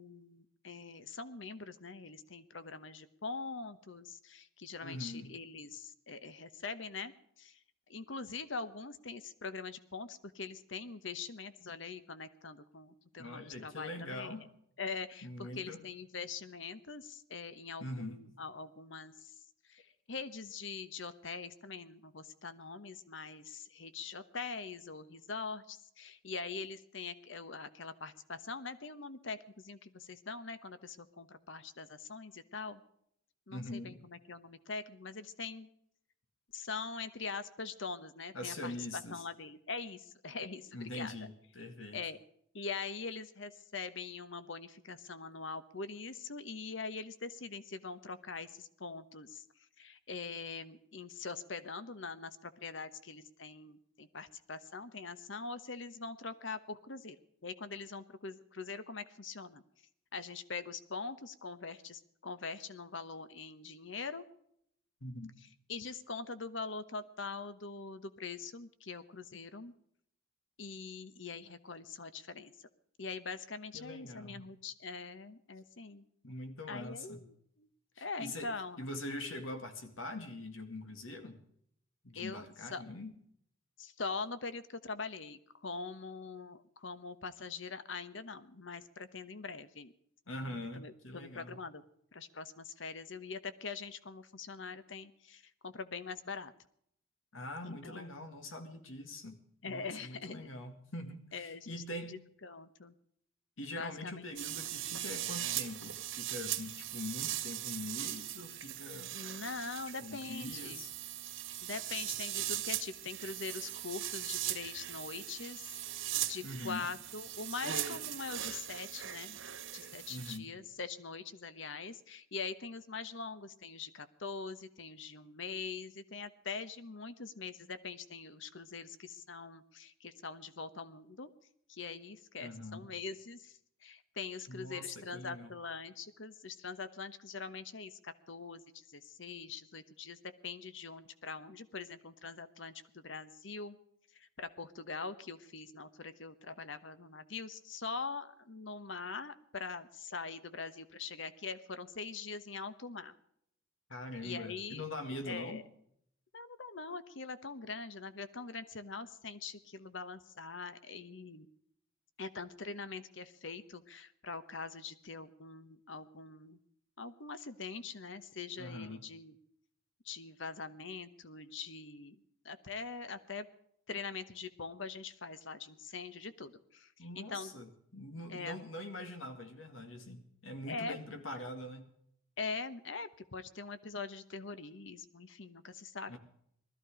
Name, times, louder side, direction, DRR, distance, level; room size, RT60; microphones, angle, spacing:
voice 1, 0.0-7.1 7.4-7.6 7.9-14.3 14.8-19.4 19.6-32.8 33.5-35.7 36.5-41.1 41.9-42.2 42.5-57.2 57.4-59.6 60.1-64.2 65.7-69.7 70.6-72.5 73.0-76.0 76.7-77.7 78.0-78.8 82.1-82.8 83.8-89.9 90.4-91.8 92.1-96.5 97.6-98.1 99.6-100.5 101.3-102.9 103.8-104.2 109.1-110.8 111.6-119.4 119.7-131.3 131.7-143.8 144.1-153.1 154.2-154.8 155.3-155.6 156.3-161.5 162.2-166.6 167.0-169.3 170.0-173.5 173.9-177.5 178.3-178.6 180.7-181.0 182.4-186.2, left 4 dB, 70° left, 13 dB, 1.1 m, -43 dB
voice 2, 4.8-5.3 13.2-14.5 15.2-15.8 17.8-18.2 33.5-34.0 38.3-39.2 40.7-42.0 65.0-65.3 73.7-74.4 76.2-77.2 78.0-78.5 78.8-81.4 82.0-83.1 90.3-91.6 97.3-102.1 103.6-109.2 110.0-110.9 116.4-116.9 120.1-120.5 132.4-132.9 134.5-135.5 153.9-155.6 168.6-169.1 177.0-181.9 186.1-186.2, left 1 dB, 90° left, 6 dB, 2.3 m, -43 dB
sound 1, 104.4-120.4, right 12 dB, 85° right, 2.0 m, -39 dB
20.0 x 14.0 x 5.0 m, 0.68 s
head